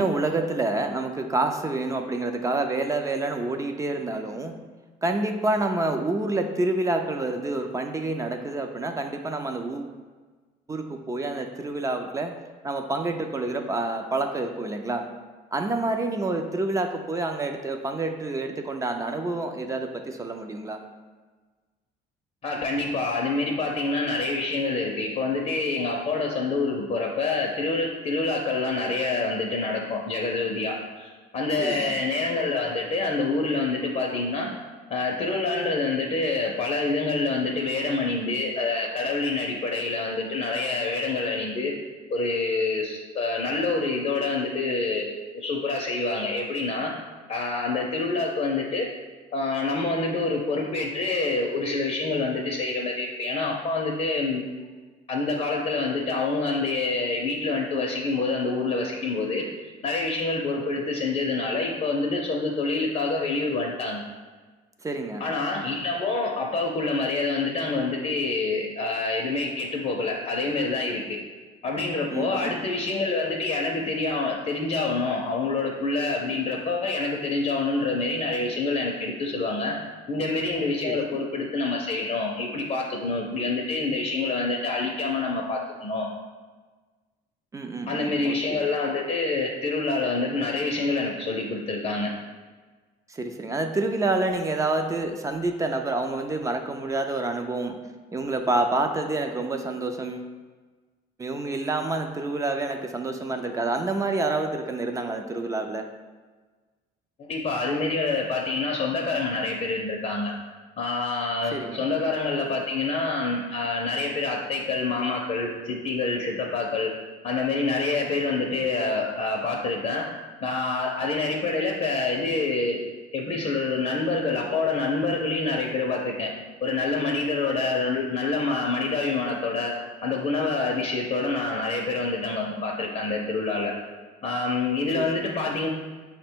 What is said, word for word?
உலகத்துல நமக்கு காசு வேணும் அப்படிங்கிறதுக்காக வேலை வேலைன்னு ஓடிக்கிட்டே இருந்தாலும், கண்டிப்பா நம்ம ஊர்ல திருவிழாக்கள் வருது, ஒரு பண்டிகை நடக்குது அப்படின்னா, கண்டிப்பா நம்ம அந்த ஊ ஊருக்கு போய் அந்த திருவிழாவுல நம்ம பங்கேற்றுக் கொள்கிற ப பழக்கம் இருக்கும் இல்லைங்களா? அந்த மாரி நீங்க ஒரு திருவிழாக்கு போய் அங்க எடுத்து பங்கேற்று எடுத்துக்கொண்ட அந்த அனுபவம் ஏதாவது பத்தி சொல்ல முடியுங்களா? ஆ கண்டிப்பா. அது மாரி பார்த்தீங்கன்னா, நெறைய விஷயங்கள் இருக்கு. இப்ப வந்துட்டு எங்க அப்பாவோட சொந்த ஊருக்கு போறப்ப, திருவிழு திருவிழாக்கள்லாம் நெறைய வந்துட்டு நடக்கும், ஜெகஜோதியா. அந்த சரிங்க. நேரங்கள்ல வந்துட்டு, அந்த ஊர்ல வந்துட்டு பார்த்தீங்கன்னா, அ திருவிழான்றது வந்துட்டு பல விதங்கள்ல வந்துட்டு வேடம் அணிந்து, அ கடவுளின் அடிப்படையில வந்துட்டு நெறைய வேடங்கள் அணிந்து, ஒரு ஸ் அ நல்ல ஒரு இதோட வந்துட்டு சூப்பரா செய்வாங்க. எப்படின்னா, அ அந்த திருவிழாவுக்கு வந்துட்டு, அ நம்ம வந்துட்டு ஒரு பொறுப்பேற்று ஒரு சில விஷயங்கள் வந்துட்டு செய்ற மாரி இருக்கும். ஏன்னா, அப்பா வந்துட்டு அந்த காலத்துல வந்துட்டு அவங்க அந்த வீட்ல வந்துட்டு வசிக்கும்போது, அந்த ஊர்ல வசிக்கும்போது, நெறைய விஷயங்கள் பொறுப்பெடுத்து செஞ்சதுனால, இப்ப வந்துட்டு சொந்த தொழிலுக்காக வெளியூர் வந்துட்டாங்க. சரிங்க. ஆனா, இன்னமும் அப்பாவுக்குள்ள மரியாதை வந்துட்டு அங்க வந்துட்டு அ எதுவுமே கெட்டு போகல. அதே மாரி தான் இருக்கு. அப்படின்றப்போ, ம். அடுத்த விஷயங்கள் வந்துட்டு எனக்கு தெரியா தெரிஞ்சாவணும். அவங்களோட புள்ள அப்படின்றப்ப எனக்கு தெரிஞ்சாவணுன்ற மாரி நெறைய விஷயங்கள் எனக்கு எடுத்து சொல்லுவாங்க. இந்த மாரி இந்த சரி, விஷயங்கள சரி. பொறுப்பெடுத்து நம்ம செய்யணும். இப்படி பார்த்துக்கணும். இப்படி வந்துட்டு இந்த விஷயங்கள வந்துட்டு அழிக்காம நம்ம பார்த்துக்கணும். ம், ம், அந்த ம். மாரி ஓகே. விஷயங்கள்லாம் வந்துட்டு திருவிழால வந்துட்டு நெறைய விஷயங்கள் எனக்கு சொல்லிக் குடுத்துருக்காங்க. சரி, சரிங்க. அந்த திருவிழால நீங்க ஏதாவது சந்தித்த நபர், அவங்க வந்து மறக்க முடியாத ஒரு அனுபவம். இவங்கள பா பார்த்தது எனக்கு ரொம்ப சந்தோஷம். இவங்க இல்லாம அந்த திருவிழாவே எனக்கு சந்தோஷமா இருந்திருக்காது. அந்த மாரி யாராவது இருக்க இருந்தாங்களா அந்த திருவிழாவுல? கண்டிப்பா. அது மாரி பார்த்தீங்கன்னா, சொந்தக்காரங்க நெறைய பேர் இருந்திருக்காங்க. ஆ சரிங்க. சொந்தக்காரங்கள்ல பார்த்தீங்கன்னா, அ நெறைய பேர் அத்தைகள், மாமாக்கள், சித்திகள், சித்தப்பாக்கள் அந்த மாரி நெறைய பேர் வந்துட்டு அ பார்த்துருக்கேன். நான் அதன் அடிப்படையில இப்ப இது எப்படி சொல்றது? ஒரு நண்பர்கள், அப்பாவோட நண்பர்களையும் நெறைய பேர பார்த்துருக்கேன். ஒரு நல்ல மனிதரோட நல் நல்ல ம மனிதாபிமானத்தோட, அந்த குண அதிசயத்தோட நான் நெறைய பேர வந்துட்டு அங்க வந்து பார்த்துருக்கேன், அந்த திருவிழால. ஆம் இதுல சரி, வந்துட்டு சரி. பார்த்தீங்கன்னா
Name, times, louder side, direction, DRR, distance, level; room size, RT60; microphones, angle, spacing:
voice 1, 0.0-4.5 5.0-9.9 10.7-12.3 12.6-15.1 15.5-20.8 31.6-32.0 64.8-65.3 72.1-72.5 80.8-81.2 87.5-88.7 93.1-97.8 98.1-100.3 101.2-105.9 111.5-111.9 134.9-135.1, right 2 dB, 20° right, 5 dB, 0.3 m, -28 dB
voice 2, 22.4-34.5 34.9-41.7 42.1-46.9 47.3-48.9 49.3-54.4 55.1-59.5 59.8-64.0 65.2-71.2 71.6-79.8 80.1-86.1 87.9-92.1 107.3-110.3 110.8-116.9 117.2-120.0 120.4-122.8 123.1-126.3 126.6-129.7 130.0-133.7 134.2-135.7, left 3 dB, 40° left, 0 dB, 0.5 m, -27 dB
4.9 x 2.1 x 4.4 m, 1.4 s
cardioid pair, 110°, 17 cm